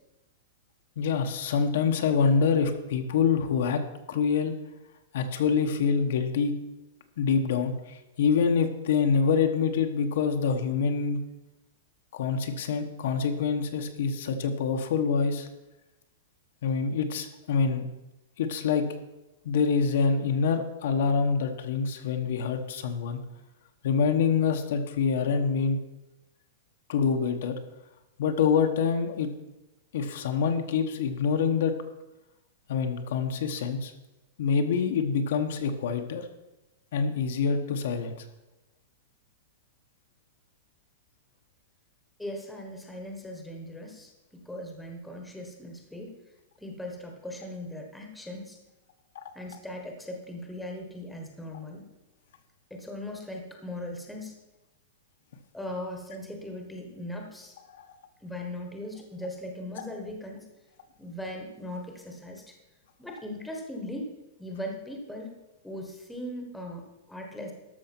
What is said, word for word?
Yeah, sometimes I wonder if people who act cruel actually feel guilty deep down, even if they never admit it, because the human consequence consequences is such a powerful voice. I mean, it's I mean, it's like there is an inner alarm that rings when we hurt someone, reminding us that we aren't meant to do better. But over time, it if someone keeps ignoring that, I mean, consistence, maybe it becomes a quieter and easier to silence. Yes, and the silence is dangerous because when consciousness fades, people stop questioning their actions and start accepting reality as normal. It's almost like moral sense, uh, sensitivity nubs when not used, just like a muscle weakens when not exercised. But interestingly, even people who seem uh, artless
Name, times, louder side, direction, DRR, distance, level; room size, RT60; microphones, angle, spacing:
voice 1, 1.0-3.8 4.1-4.5 5.1-6.5 7.2-11.2 12.1-15.5 16.6-17.8 18.4-18.8 19.4-23.2 23.8-25.8 26.9-27.5 28.2-29.3 29.9-31.7 32.7-33.9 34.4-36.3 36.9-38.2 49.1-49.3 57.8-57.9 59.8-59.9, left 6 dB, 60° left, 5 dB, 1.2 m, -26 dB
voice 2, 42.2-46.1 46.6-48.6 49.3-51.9 52.7-54.4 55.5-57.6 58.2-60.4 61.0-62.6 63.0-64.1 64.4-65.3 65.6-67.5, left 1 dB, ahead, 2 dB, 1.3 m, -39 dB
12.5 x 6.4 x 6.0 m, 1.0 s
supercardioid pair, 170°, 0 cm